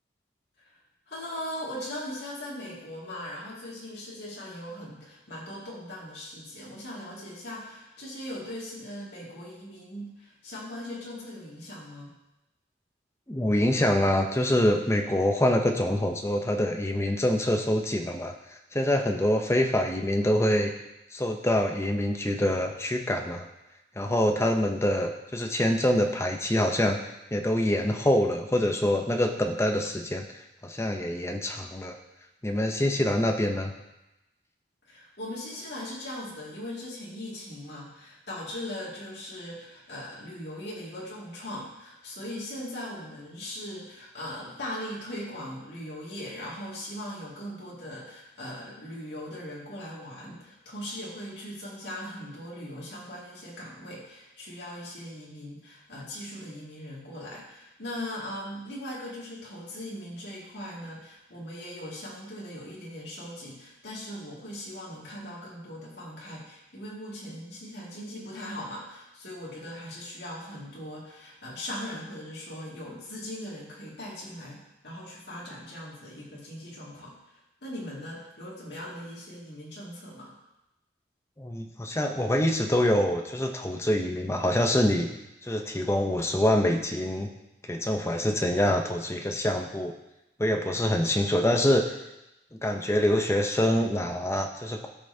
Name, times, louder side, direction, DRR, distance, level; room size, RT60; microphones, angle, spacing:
voice 1, 1.1-12.1 34.8-80.3, left 1 dB, 60° left, -6 dB, 2.2 m, -39 dB
voice 2, 13.3-20.7 21.1-23.4 24.0-27.0 27.3-30.3 30.6-32.0 32.4-33.7 81.4-85.1 85.4-87.3 87.6-89.9 90.4-91.9 92.5-94.9, left 1 dB, 15° left, 3 dB, 0.6 m, -25 dB
13.5 x 5.5 x 2.7 m, 0.94 s
head